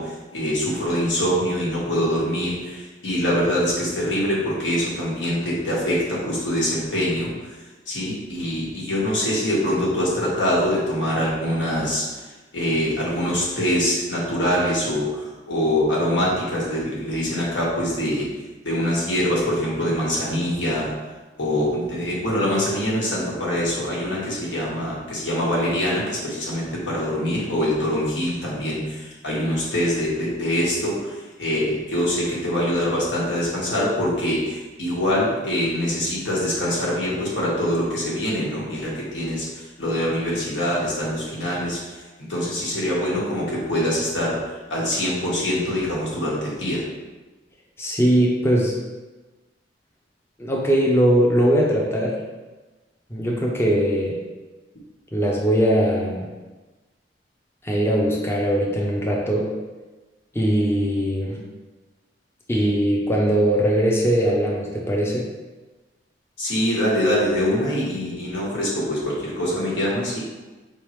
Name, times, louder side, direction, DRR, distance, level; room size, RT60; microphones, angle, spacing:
voice 1, 0.0-7.3 7.9-12.0 12.5-18.3 18.6-20.9 21.4-31.1 31.4-42.0 42.3-46.8 66.4-70.2, equal, 85° left, -5 dB, 1.5 m, -24 dB
voice 2, 47.8-48.8 50.4-52.2 53.1-54.2 55.1-56.3 57.6-59.5 60.3-61.4 62.5-65.3, equal, 15° left, -3 dB, 0.5 m, -20 dB
4.6 x 3.5 x 3.1 m, 1.2 s
head